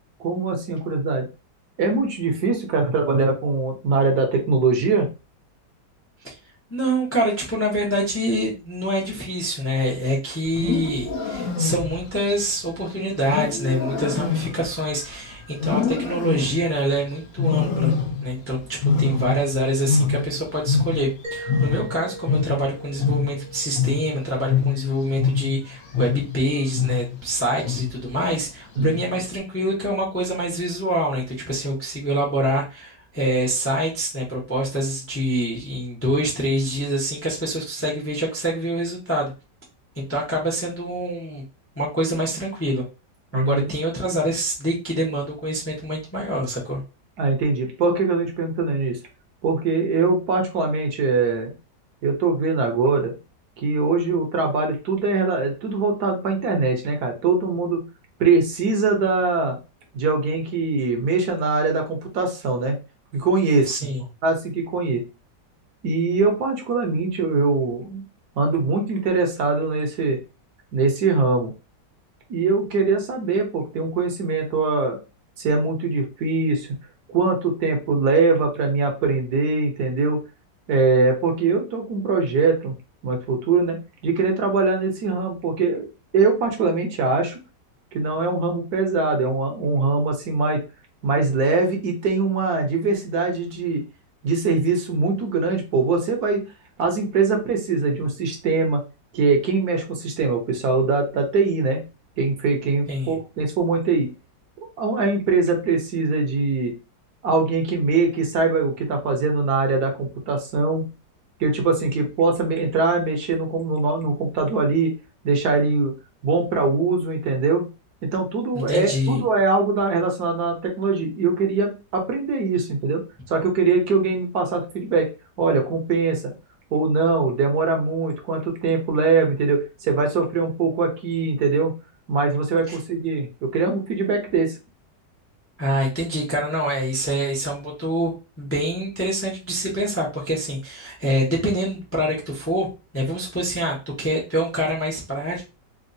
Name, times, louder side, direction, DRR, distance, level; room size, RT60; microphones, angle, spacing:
voice 1, 0.2-1.3 1.8-5.1 28.8-29.0 43.3-43.7 47.2-49.0 49.4-51.5 52.0-53.1 53.6-57.8 58.2-59.6 59.9-62.8 63.1-63.9 64.2-65.0 65.8-68.0 68.4-70.2 70.7-71.5 72.3-75.0 75.4-76.7 77.1-80.2 80.7-82.7 83.0-85.9 86.1-87.4 87.9-90.6 91.0-93.8 94.2-96.4 96.8-98.8 99.1-101.8 102.2-104.1 104.8-106.7 107.2-110.8 111.4-114.9 115.2-115.9 116.2-117.7 118.0-123.0 123.3-125.1 125.4-126.3 126.7-131.7 132.1-134.5, right 4 dB, 65° right, 3 dB, 1.2 m, -22 dB
voice 2, 6.7-17.9 18.2-39.3 40.0-41.4 41.8-42.8 43.3-46.8 63.7-64.0 102.9-103.2 118.5-119.2 132.7-132.8 135.6-142.7 142.9-145.4, equal, 15° left, -2 dB, 0.4 m, -25 dB
Wild animals, 10.5-12.2 13.3-15.1 15.6-16.8 17.4-18.4 18.7-21.2 21.5-26.4 26.7-27.2 27.6-28.1 28.8-29.2, left 5 dB, 60° left, 0.9 m, -24 dB
Mallet percussion, 21.2-25.9, right 1 dB, 40° right, 0.8 m, -40 dB
3.5 x 2.3 x 2.6 m, 0.30 s
omnidirectional pair, 1.9 m